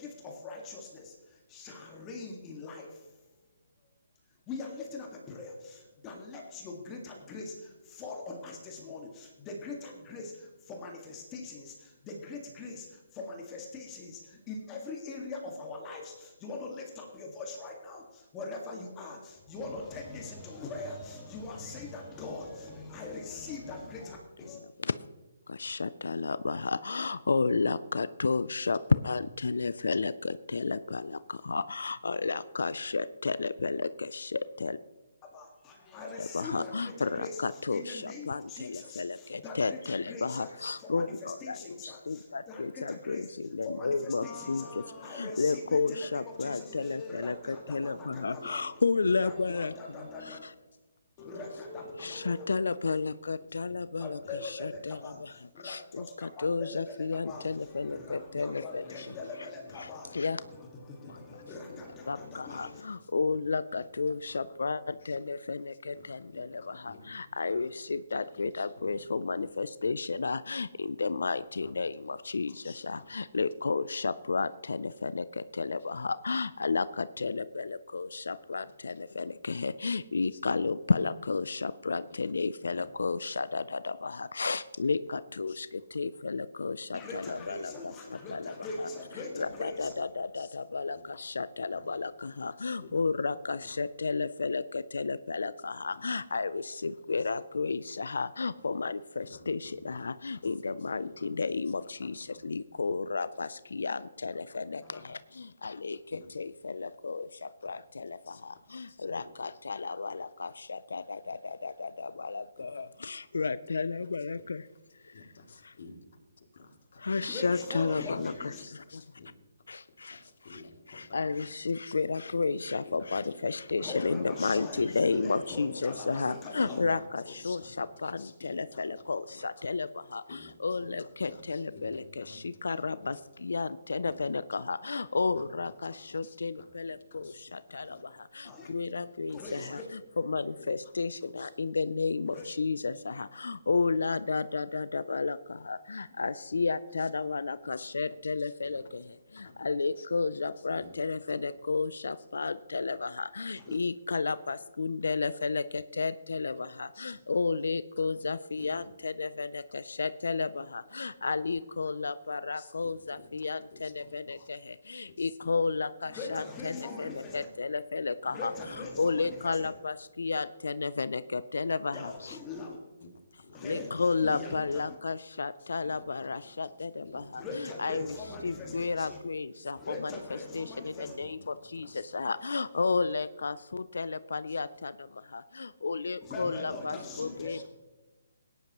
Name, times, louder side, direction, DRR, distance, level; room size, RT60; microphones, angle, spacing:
voice 1, 0.0-3.2 4.5-24.6 35.3-40.5 40.8-43.3 43.6-48.8 49.2-50.4 51.2-52.5 52.8-53.0 54.0-55.2 55.6-62.8 86.9-89.9 104.8-105.0 117.2-118.6 123.8-126.8 138.4-138.7 139.3-139.8 142.3-142.5 153.6-153.8 166.1-167.5 168.3-169.7 171.9-172.8 173.5-175.0 177.3-179.2 179.8-181.2 186.2-187.6, left 3 dB, 20° left, 0 dB, 1.8 m, -42 dB
voice 2, 25.5-34.8 36.2-44.7 45.1-49.7 50.2-50.5 52.0-55.3 55.6-59.0 59.8-60.4 62.1-88.9 89.3-114.6 115.0-115.1 117.0-118.5 118.9-119.0 119.7-120.2 120.5-120.6 120.9-149.0 149.3-168.5 169.0-172.4 173.6-178.2 178.4-180.1 180.5-187.7, left 4 dB, 75° left, 15 dB, 0.4 m, -32 dB
voice 3, 51.2-52.1 52.4-52.5 53.4-53.8 54.2-55.0 55.7-55.8 57.4-57.5 58.9-59.3 59.7-59.8 61.0-61.9 62.3-63.1 64.1-64.6 64.8-65.2 65.7-67.7 68.1-69.0 69.3-69.4 71.3-71.7 72.5-73.1 78.1-78.2 78.5-78.6 79.2-79.3 80.3-80.4 82.1-82.3 82.6-82.9 83.2-83.4 85.5-86.2 90.2-90.6 91.7-92.3 92.6-93.0 93.6-93.8 95.9-96.2 96.8-96.9 97.2-97.3 97.7-97.9 99.2-101.3 101.6-101.7 102.0-102.4 104.5-104.6 105.9-106.3 107.6-107.7 108.2-108.4 108.9-109.0 112.6-112.7 114.0-114.1 115.1-116.0 116.4-118.3 118.6-119.3 120.1-121.6 121.9-122.0 122.2-122.3 122.8-124.8 125.4-129.7 130.3-132.4 132.8-133.2 133.5-133.6 134.0-134.6 135.3-135.5 135.8-138.0 138.6-139.0 139.5-139.9 140.6-140.9 141.2-141.5 147.0-147.1 148.2-149.1 149.4-149.5 150.0-150.1 150.4-151.0 151.3-151.4 152.2-152.3 153.3-153.4 156.9-157.1 158.0-158.1 158.6-158.9 159.5-159.6 161.8-161.9 162.6-164.5 165.1-165.8 166.2-166.3 173.0-174.8 175.6-176.7 177.0-177.3 179.6-179.7 181.2-181.5 181.7-182.2 182.5-182.8 184.5-184.6 186.7-186.9 187.5-187.7, left 3 dB, 60° left, 1 dB, 2.5 m, -53 dB
17.0 x 10.5 x 3.0 m, 1.2 s
hypercardioid pair, 150°, 0 cm